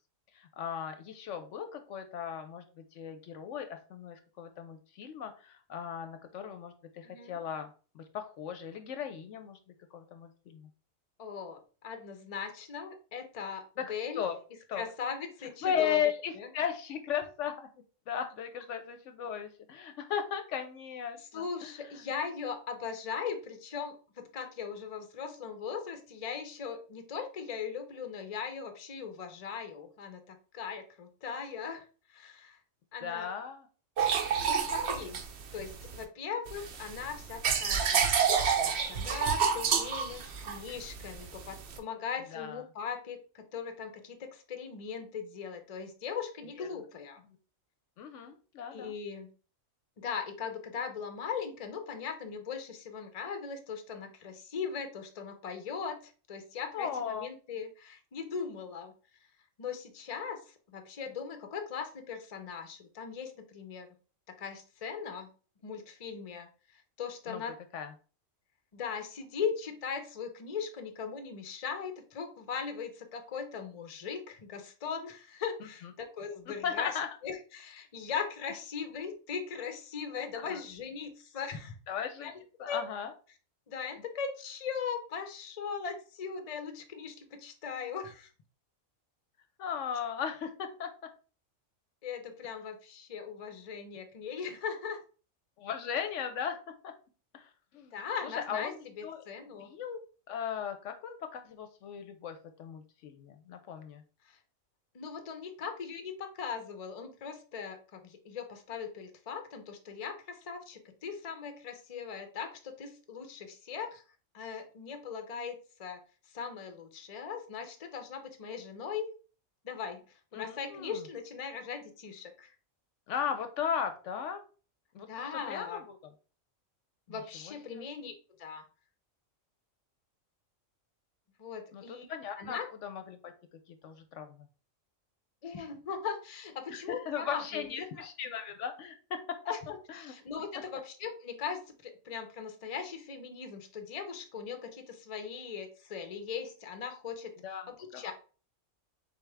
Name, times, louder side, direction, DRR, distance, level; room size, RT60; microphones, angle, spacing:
voice 1, 0.4-2.6 2.9-7.7 7.9-9.6 9.9-10.7 13.8-13.9 14.2-14.4 14.7-14.8 15.6-17.6 18.1-21.7 22.0-22.1 33.0-33.7 42.3-42.6 46.6-46.7 48.0-48.9 56.7-57.3 67.3-67.4 67.7-67.9 76.5-77.1 80.5-80.6 81.9-82.3 82.6-83.1 89.6-90.9 95.6-96.6 96.8-96.9 97.3-98.0 98.4-98.8 99.0-99.2 99.6-100.0 100.3-104.0 120.3-121.0 123.1-124.4 124.9-126.0 127.1-127.2 127.5-127.9 131.7-133.3 133.8-134.5 136.7-139.2 139.9-140.1 147.4-148.1, left 8 dB, 70° left, 7 dB, 0.9 m, -37 dB
voice 2, 7.0-7.4 11.2-14.3 14.8-16.5 21.1-32.6 32.9-33.3 34.4-35.2 35.5-47.2 48.7-49.3 50.0-58.9 59.6-63.9 64.3-65.3 65.6-67.5 68.7-81.8 82.2-82.3 82.6-82.8 83.7-88.3 92.0-95.0 97.9-99.7 104.3-104.4 104.9-114.0 114.3-116.0 116.3-119.1 119.6-122.5 125.1-125.8 127.1-128.1 128.4-128.6 131.4-132.1 132.4-132.7 135.4-138.1 139.5-147.3 147.7-148.1, left 6 dB, 40° left, 6 dB, 0.5 m, -39 dB
sound 1, 34.0-36.0 36.5-41.8, right 6 dB, 60° right, 0.8 m, -29 dB
4.2 x 3.5 x 3.3 m, 0.37 s
omnidirectional pair, 1.4 m